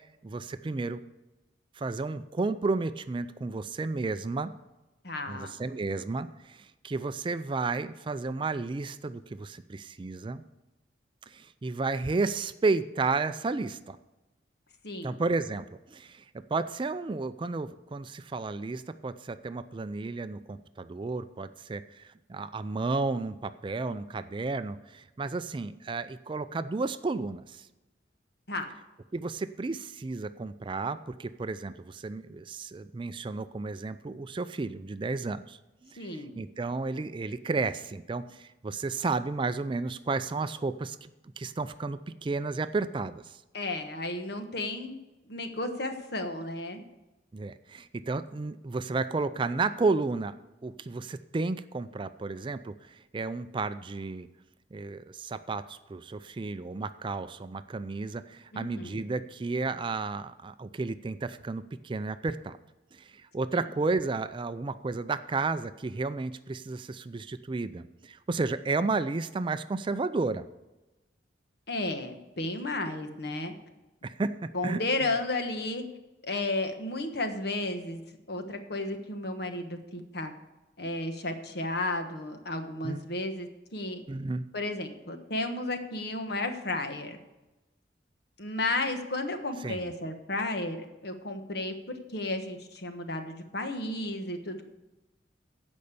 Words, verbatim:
você primeiro fazer um comprometimento com você mesma, com Tá. você mesma, que você vai fazer uma lista do que você precisa e vai respeitar essa lista. Então, Sim. por exemplo, eh, pode ser um quando eu quando se fala lista, pode ser até uma planilha no computador, pode ser à à mão, num papel, num caderno, mas assim, eh, e colocar duas colunas. Tá. O que você precisa comprar, porque, por exemplo, você me s mencionou como exemplo o seu filho de dez anos. Sim. Então ele ele cresce, então você sabe mais ou menos quais são as roupas que que estão ficando pequenas e apertadas. É, aí não tem negociação, né. É. Então, hum, você vai colocar na coluna o que você tem que comprar, por exemplo, é um par de, eh, sapatos para o seu filho, ou uma calça, ou uma camisa, à Uhum. medida que a a o que ele tem tá ficando pequeno e apertado. Outra Sim. coisa, alguma coisa da casa que realmente precisa ser substituída. Ou seja, é uma lista mais conservadora. É, bem mais, né. Ponderando ali, eh, muitas vezes, outra coisa que o meu marido fica, eh, chateado algumas Hum. vezes que, Uhum. por exemplo, temos aqui uma air fryer. Mas quando eu comprei Sim. essa air fryer, eu comprei porque a gente tinha mudado de país e tudo.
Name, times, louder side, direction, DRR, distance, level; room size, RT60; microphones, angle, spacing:
voice 1, 0.2-1.0 1.8-4.5 5.3-10.4 11.3-14.0 15.0-16.2 16.5-27.7 29.1-41.1 41.4-43.4 47.3-50.3 50.6-54.3 54.7-62.6 62.9-70.4 74.0-75.1 82.8-83.1 84.1-84.4 89.6-89.9, right 3 dB, 25° right, 12 dB, 0.4 m, -32 dB
voice 2, 5.0-5.5 14.8-15.1 28.5-28.7 36.0-36.3 43.5-44.9 45.3-46.8 58.5-59.0 63.5-63.6 71.7-73.5 74.5-75.8 76.2-78.0 78.3-80.3 80.8-84.0 84.5-87.2 88.4-94.6, left 2 dB, 60° left, 6 dB, 1.3 m, -33 dB
15.5 x 5.4 x 6.8 m, 1.1 s
head